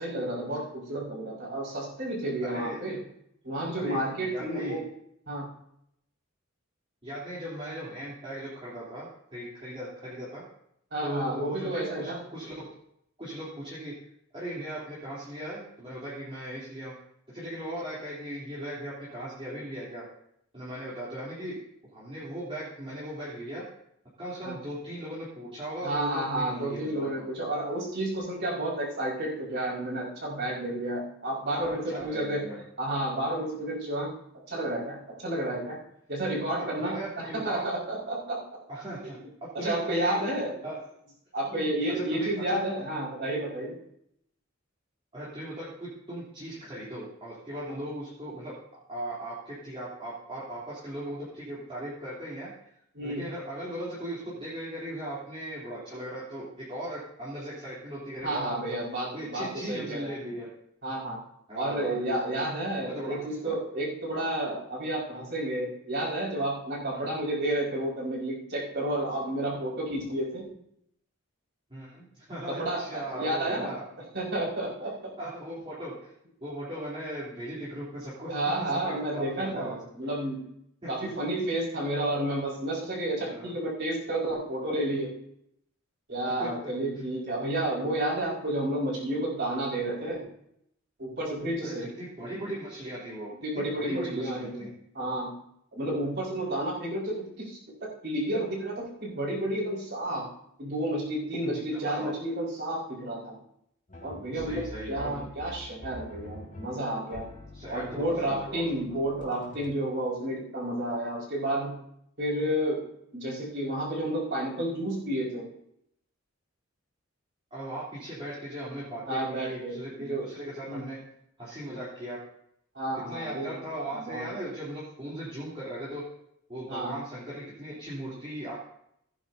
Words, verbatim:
सही लग रहा था, बहुत खूबसूरत लग रहा था और सस्ते भी थे भैया वहाँ अरे पे। वहाँ की जो अरे मार्केट याद थी ना वो। नहीं, हाँ। याद नहीं जब मैं जो हैंड बैग जो खरीदा था, खरीद खरीदा खरीदा था, हाँ तो हाँ, वो भी तो वैसा ही कुछ था। कुछ लोग कुछ लोग पूछे कि अरे भैया आपने कहाँ से लिया है, तो मैंने बताया कि मैं यहीं से लिया हूँ। तो फिर लेकिन वो और आया कहे कि ये बैग भी आपने कहाँ से लिया, अभी लिया क्या, तो मैंने बताया, तो यानी कि हमने वो बैग मैंने वो बैग लिया, कम से कम हाँ दो तीन लोगों ने पूछा होगा और हाँ वो हाँ लोग नहीं हाँ, दो लिए, तीन लोगों ने मतलब। पूछा और उस चीज को सुन के आप बहुत एक्साइटेड थे क्या, मैंने अच्छा बैग ले लिया। आप बार बार मुझसे अच्छा पूछ रहे बैग थे। लिया। हाँ, बार बार मुझसे पूछ रहे थे, शिवांग अच्छा लग रहा है क्या, अच्छा लग रहा है क्या, जैसा रिकॉर्ड करना। हाँ यार क्यों। अब अच्छा, तुम्हें आपको याद है, अ, आपको ये ये अच्छा ये तुम्हें चीज अच्छा याद है, हाँ बताइए बताइए। अच्छा तुम्हें बताओ कि कोई तुम चीज खरीदो और उसके बाद हाँ। लोग उसको मतलब आ, आपके ठीक है, आप, आप, आप आपस के लोग वो तो ठीक है तारीफ करते ही हैं, लेकिन हम्म। अगर अगल बगल से कोई उसको देख रही करे भैया आपने बड़ा अच्छा लग रहा है, तो एक और अंदर से एक्साइटमेंट होती है, अरे हाँ वाह हाँ भैया, मतलब बात कोई अच्छी बात तो चीज सही कह हमसे रहे ले हैं। ली है। हाँ हाँ। और हाँ या, तो याद है, मैं तो बड़ा एक खुश चीज तो, था। एक तो बड़ा, अभी आप हंसेंगे, याद है जब आप अपना कपड़ा मुझे दे रहे थे वो करने के लिए, चेक करो और आप मेरा फोटो खींच लिए थे, हम्म कपड़ा, अच्छा याद वो आया। वाला। हाँ, वो फोटो वो फोटो मैंने भेजी थी ग्रुप में सबको। हाँ हाँ, सबके मैं काफी देखा था, पसंद मतलब काफी फनी फेस था मेरा, और मैं बस मैं सोचा कि अच्छा ठीक है, मैं टेस्ट करा तो आप फोटो ले लिए। क्या, चलिए ठीक है भैया, वो याद है आपको जब हम लोग मछलियों को दाना दे रहे थे ऊपर से ब्रिज अरे से, कितनी बड़ी बड़ी मछलियां थी वो, इतनी कितनी बड़ी बड़ी बड़ी बड़ी मछलियां आई मछलियां थी। थी। हाँ, मतलब ऊपर से हम लोग दाना फेंक रहे थे तो किस कितना क्लियर दिख रहा था, कितनी बड़ी बड़ी एकदम साफ, दो मछली तीन मछली एकदम चार साफ। मछली एकदम साफ दिख रहा था। और भैया सही मतलब सही क्या, एकदम। क्या शहर है भैया, मजा आ गया। और शहर तो बड़ा बोट सुंदर बड़ा राफ्टिंग सुंदर। बोट राफ्टिंग जो हुआ उसमें कितना मजा आया उसके बाद। फिर जैसे कि वहां पे जो हम लोग पाइनएप्पल जूस पिए थे। और वहां पीछे बैठ के जो हमने बातें हाँ की बैठ एक के दूसरे एक जो, दूसरे के साथ हम्म, हमने हंसी मजाक किया, हाँ कितना हाँ वो यादगार था। वहां से याद बहुत, है जब हम लोग फोन से जूम कर रहे थे तो वो हाँ भगवान शंकर की कितनी अच्छी मूर्ति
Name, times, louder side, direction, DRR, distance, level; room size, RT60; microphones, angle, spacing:
voice 1, 0.0-3.0 3.4-4.8 5.3-5.5 10.9-12.2 24.4-24.5 25.8-32.4 32.8-34.1 34.5-35.8 36.1-38.6 39.0-39.1 39.5-40.6 41.3-43.8 47.7-47.8 52.9-53.3 58.2-60.2 60.8-61.2 61.5-70.5 72.5-73.8 74.1-75.1 78.3-80.4 80.9-85.1 86.1-90.2 91.0-91.9 93.3-94.7 94.9-95.3 95.7-100.3 100.6-103.4 104.0-107.3 107.7-111.7 112.2-112.8 113.1-115.5 119.0-120.3 120.6-120.9 122.7-123.6 123.9-124.3 126.7-127.0, right 1 dB, 55° right, -5 dB, 5.1 m, -31 dB
voice 2, 2.4-2.8 3.8-4.8 7.0-10.4 11.0-12.7 13.2-13.9 14.3-16.9 17.3-20.1 20.5-21.6 21.9-23.6 24.2-27.3 31.7-32.6 36.6-37.7 38.7-40.2 40.6-40.8 41.5-42.6 45.1-48.5 48.9-52.5 53.0-58.8 59.1-60.5 61.5-62.0 62.8-63.5 66.9-67.1 71.7-73.8 75.2-76.1 76.4-78.3 78.7-79.8 80.8-81.1 83.2-83.5 86.4-86.7 91.6-94.7 101.4-102.1 104.3-105.3 107.5-109.0 117.5-121.0 121.4-122.2 123.1-126.0 126.5-128.6, right 1 dB, 25° right, -10 dB, 3.3 m, -38 dB
sound 1, 103.9-109.7, left 1 dB, 40° left, 3.5 m, -46 dB
16.5 x 10.5 x 2.7 m, 0.73 s
head